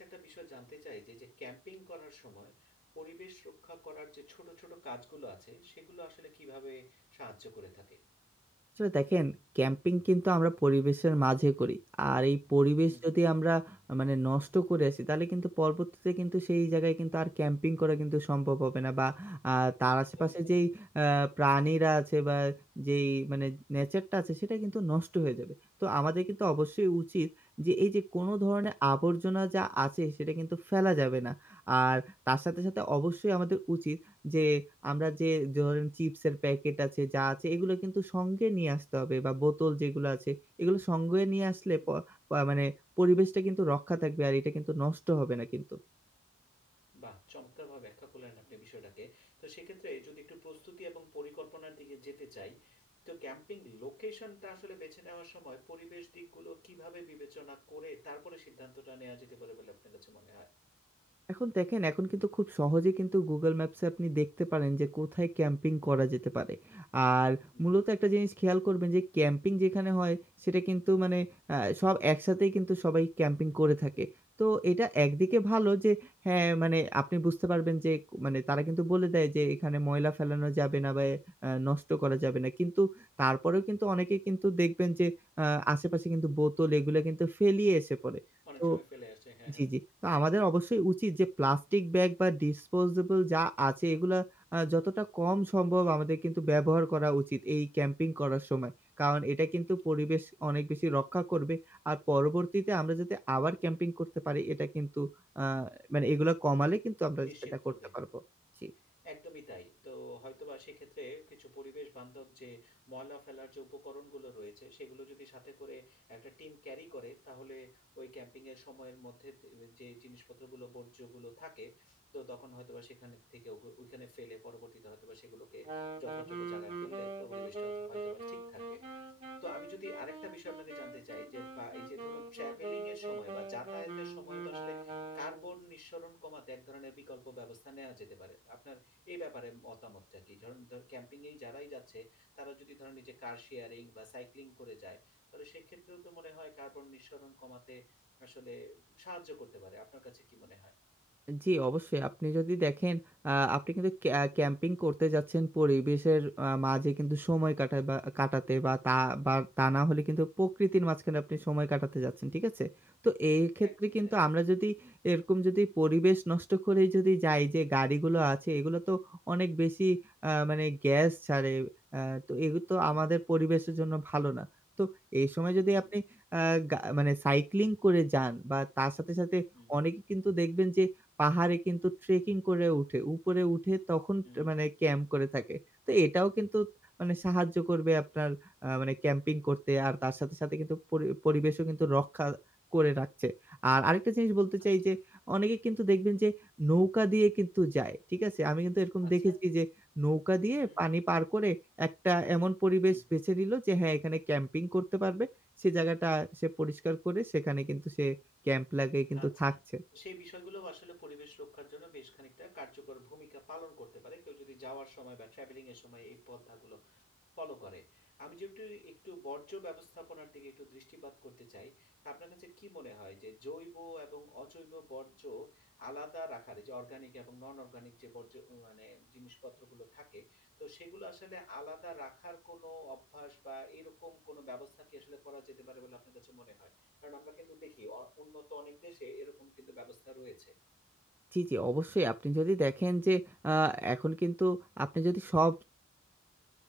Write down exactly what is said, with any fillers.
একটা বিষয় জানতে চাই যে যে ক্যাম্পিং করার সময় পরিবেশ রক্ষা করার যে ছোট ছোট কাজগুলো আছে সেগুলো আসলে কিভাবে সাহায্য করে থাকে? আসলে দেখেন, ক্যাম্পিং কিন্তু আমরা পরিবেশের মাঝে করি। আর এই পরিবেশ হুম। যদি আমরা আ মানে নষ্ট করে আসি, তাহলে কিন্তু পরবর্তীতে কিন্তু সেই জায়গায় কিন্তু আর ক্যাম্পিং করা কিন্তু সম্ভব হবে না। বা আ তার আশেপাশে ওকে। যেই আ প্রাণীরা আছে বা যেই মানে নেচারটা আছে সেটা কিন্তু নষ্ট হয়ে যাবে। তো আমাদের কিন্তু অবশ্যই উচিত যে এই যে কোনো ধরনের আবর্জনা যা আছে সেটা কিন্তু ফেলা যাবে না। আর তার সাথে, সাথে অবশ্যই আমাদের উচিত যে আমরা যে ধরেন চিপসের প্যাকেট আছে, যা আছে এগুলো কিন্তু সঙ্গে নিয়ে আসতে হবে বা বোতল যেগুলো আছে এগুলো সঙ্গে নিয়ে আসলে প পা মানে পরিবেশটা কিন্তু রক্ষা থাকবে আর এটা কিন্তু নষ্ট হবে না কিন্তু। বাহ! চমৎকারভাবে ব্যাখ্যা করলেন আপনি বিষয়টাকে। তো সেক্ষেত্রে যদি একটু প্রস্তুতি এবং পরিকল্পনার দিকে যেতে চাই, তো ক্যাম্পিং লোকেশনটা আসলে বেছে নেওয়ার সময় পরিবেশ দিকগুলো কিভাবে বিবেচনা করে তারপরে সিদ্ধান্তটা নেওয়া যেতে পারে বলে আপনার কাছে মনে হয়? এখন দেখেন, এখন কিন্তু খুব সহজেই কিন্তু Google ম্যাপসে আপনি দেখতে পারেন যে কোথায় ক্যাম্পিং করা যেতে পারে। আর মূলত একটা জিনিস খেয়াল করবেন যে ক্যাম্পিং যেখানে হয় সেটা কিন্তু মানে আ সব একসাথেই কিন্তু সবাই ক্যাম্পিং করে থাকে। তো এটা একদিকে ভালো যে হ্যাঁ, মানে আপনি বুঝতে পারবেন যে ক মানে তারা কিন্তু বলে দেয় যে এখানে ময়লা ফেলানো যাবে না বা আ নষ্ট করা যাবে না। কিন্তু তারপরেও কিন্তু অনেকে কিন্তু দেখবেন যে আ আশেপাশে কিন্তু বোতল এগুলা কিন্তু ফেলিয়ে এসে পড়ে। অনেক তো সময় ফেলে আসে। হ্যাঁ, জি, হ্যাঁ। জি। তো আমাদের অবশ্যই উচিত যে প্লাস্টিক ব্যাগ বা ডিসপোজেবল যা আছে এগুলা আ যতটা কম সম্ভব আমাদের কিন্তু ব্যবহার করা উচিত এই ক্যাম্পিং করার সময়। কারণ এটা কিন্তু পরিবেশ অনেক বেশি রক্ষা করবে। আর পরবর্তীতে আমরা যাতে আবার ক্যাম্পিং করতে পারি এটা কিন্তু আ মানে এগুলা কমালে কিন্তু আমরা নিশ্চিত সেটা করতে করবে। পারবো। জি। একদমই তাই। তো হয়তোবা সেক্ষেত্রে কিছু পরিবেশ বান্ধব যে ময়লা ফেলার যে উপকরণগুলো রয়েছে সেগুলো যদি সাথে করে একটা টিম ক্যারি করে তাহলে ওই ক্যাম্পিং এর সময়ের মধ্যে যে জিনিসপত্রগুলো বর্জ্যগুলো থাকে তো তখন হয়তোবা সেখানে থেকে ওগু- ওইখানে ফেলে পরবর্তীতে হয়তোবা সেগুলোকে যথাযথ জায়গায় ফেললে পরিবেশটা হয়তোবা ঠিক থাকবে। তো আমি যদি আরেকটা বিষয় আপনাকে জানতে চাই যে বা এই যে ধরুন ট্রাভেলিং এর সময় বা যাতায়াতের সময় তো আসলে কার্বন নিঃসরণ কমাতে এক ধরনের বিকল্প ব্যবস্থা নেওয়া যেতে পারে। আপনার এই ব্যাপারে মতামতটা কি? ধরুন ধর ক্যাম্পিং এই যারাই যাচ্ছে তারা যদি ধরেন এই যে কার শেয়ারিং বা সাইক্লিং করে যায়, তাহলে সেক্ষেত্রেও তো মনে হয় কার্বন নিঃসরণ কমাতে আসলে সাহায্য করতে পারে। আপনার কাছে কি মনে হয়? জি, অবশ্যই। আপনি যদি দেখেন আ আপনি কিন্তু ক্যা ক্যাম্পিং করতে যাচ্ছেন পরিবেশের আ মাঝে কিন্তু সময় কাটায় বা কাটাতে বা তা বা তা না হলে কিন্তু প্রকৃতির মাঝখানে আপনি সময় কাটাতে যাচ্ছেন। ঠিক আছে? তো এই ক্ষেত্রে একদমই কিন্তু তাই। আমরা যদি এরকম যদি পরিবেশ নষ্ট করেই যদি যাই যে গাড়িগুলো আছে এগুলো তো অনেক বেশি আ মানে গ্যাস ছাড়ে। আ তো এগুলো তো আমাদের পরিবেশের জন্য ভালো না। তো এই সময় যদি হুম, আপনি আ গা মানে সাইক্লিং করে যান বা তার সাথে, সাথে হুম, অনেকে কিন্তু দেখবেন যে পাহাড়ে কিন্তু ট্রেকিং করে উঠে, উপরে উঠে তখন ট হুম। মানে ক্যাম্প করে থাকে। তো এটাও কিন্তু মানে সাহায্য করবে আপনার আ মানে ক্যাম্পিং করতে। আর তার সাথে, সাথে কিন্তু পরি পরিবেশও কিন্তু রক্ষা করে রাখছে। আর আরেকটা জিনিস বলতে চাই আচ্ছা, যে, অনেকে কিন্তু দেখবেন যে নৌকা দিয়ে কিন্তু যায়। ঠিক আছে? আমি কিন্তু এরকম আচ্ছা। দেখেছি যে নৌকা দিয়ে হুম, পানি পার করে একটা এমন পরিবেশ হুম। বেছে নিল যে হ্যাঁ, এখানে ক্যাম্পিং করতে পারবে। সে জায়গাটা সে পরিষ্কার করে সেখানে কিন্তু সে ক্যাম্প লাগিয়ে কিন্তু আচ্ছা। থাকছে। সেই বিষয়গুলোও আসলে পরিবেশ রক্ষার জন্য বেশ খানিকটা কার্যকর ভূমিকা পালন করতে পারে। কেউ যদি যাওয়ার সময় বা ট্রাভেলিং এর সময় এই পন্থাগুলো ফলো করে। আমি যেহেতু একটু বর্জ্য ব্যবস্থাপনার দিকে একটু দৃষ্টিপাত করতে চাই, তা আপনার কাছে কি মনে হয় যে জৈব এবং অজৈব বর্জ্য আলাদা রাখার এই যে অর্গানিক এবং নন অর্গানিক যে বর্জ্য মানে জিনিসপত্রগুলো থাকে, তো সেগুলো আসলে আলাদা রাখার কোনো অভ্যাস বা এরকম কোনো ব্যবস্থা কি আসলে করা যেতে পারে বলে আপনার কাছে মনে হয়? কারণ আমরা কিন্তু দেখি অ উন্নত অনেক দেশে এরকম কিন্তু ব্যবস্থা রয়েছে। জি, জি, অবশ্যই। আপনি যদি দেখেন যে আ এখন কিন্তু আপনি যদি সব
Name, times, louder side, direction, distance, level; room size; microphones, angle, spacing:
voice 1, 0.0-8.0 12.9-13.0 20.2-20.6 41.7-41.9 46.9-60.5 67.5-67.8 88.4-89.7 107.2-107.9 109.0-129.1 129.4-147.8 148.2-150.7 163.6-164.2 175.7-176.0 179.5-179.8 184.2-184.6 195.8-196.1 199.0-199.4 200.6-200.8 202.9-203.0 209.1-209.6 209.9-217.0 217.4-236.7 237.0-240.5, left 1 dB, 45° left, 4.4 m, -49 dB
voice 2, 8.8-25.5 25.8-27.3 27.6-34.0 34.2-42.0 42.3-45.6 61.3-74.1 74.4-85.1 85.4-88.2 88.6-88.8 89.5-94.2 94.5-98.7 99.0-101.6 101.9-105.1 105.4-107.3 107.9-108.1 108.6-108.7 151.3-153.0 153.2-162.7 163.0-170.0 170.2-174.5 174.8-176.0 176.3-179.4 179.7-180.9 181.2-185.6 185.9-186.7 187.0-188.4 188.6-192.4 192.7-195.0 195.3-196.3 196.6-199.7 200.0-205.3 205.6-208.2 208.5-209.8 241.3-245.6, right 1 dB, 10° right, 0.3 m, -29 dB
Wind instrument woodwind instrument, 125.6-135.5, right 3 dB, 30° right, 1.9 m, -43 dB
10.5 x 4.7 x 3.3 m
head